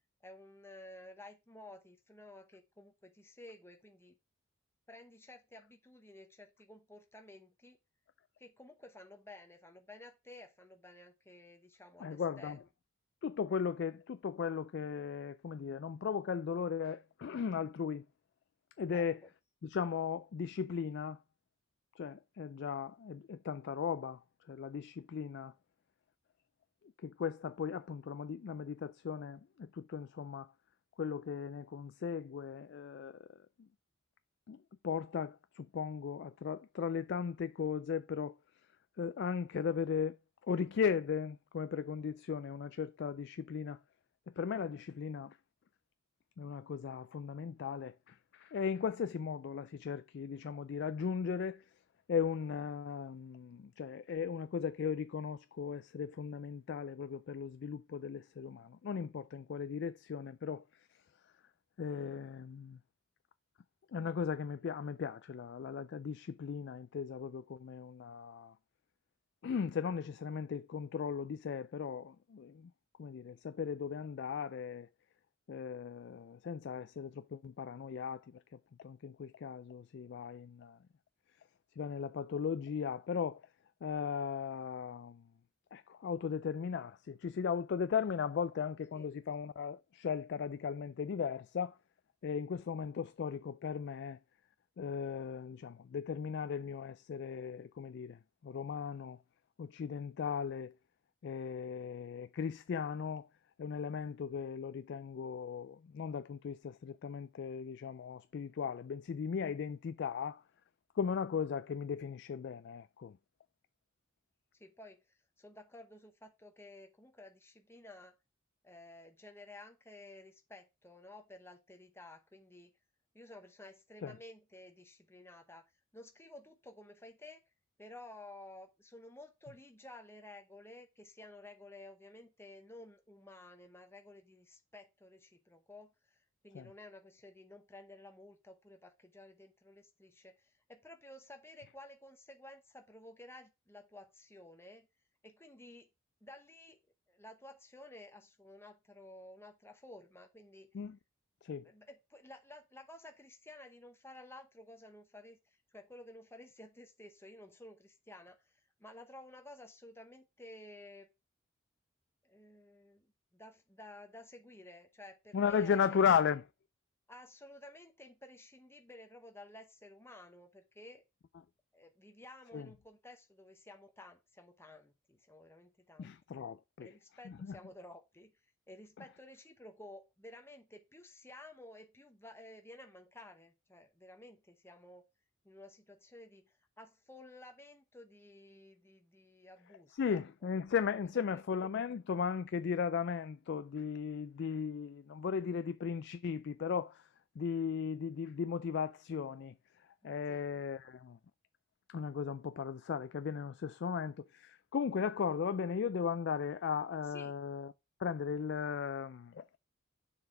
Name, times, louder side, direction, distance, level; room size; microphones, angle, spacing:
voice 1, 0.2-4.1 4.9-7.8 8.4-12.6 18.9-19.0 88.9-89.1 114.6-115.0 115.4-118.1 118.6-122.7 123.1-127.4 127.8-144.9 145.2-145.9 146.2-146.8 147.1-150.7 151.6-161.1 162.2-163.1 163.3-166.0 167.1-171.0 171.7-176.1 176.8-178.3 178.7-185.0 185.4-190.2 191.1-191.4 200.0-200.4 207.0-207.3, left 1 dB, 10° left, 0.8 m, -54 dB
voice 2, 12.0-12.6 13.2-18.0 18.8-19.2 19.6-21.2 22.0-24.2 24.5-25.5 27.0-30.5 31.0-33.2 34.5-34.6 34.8-38.3 39.0-40.2 40.5-43.8 44.4-45.3 46.4-51.6 52.1-60.6 61.8-62.8 63.9-68.5 69.4-72.7 73.0-74.9 75.5-78.2 78.8-80.8 81.8-83.4 83.8-85.2 85.7-91.8 92.2-94.2 94.8-99.2 99.6-100.7 101.2-103.3 103.6-110.4 111.0-113.1 124.0-124.1 136.5-136.7 150.7-151.0 151.5-151.6 165.3-166.4 172.5-172.7 176.0-176.9 177.3-177.6 190.0-197.0 197.4-199.5 200.0-201.2 201.9-207.7 208.0-209.4, left 6 dB, 55° left, 0.3 m, -37 dB
6.8 x 4.1 x 4.9 m
head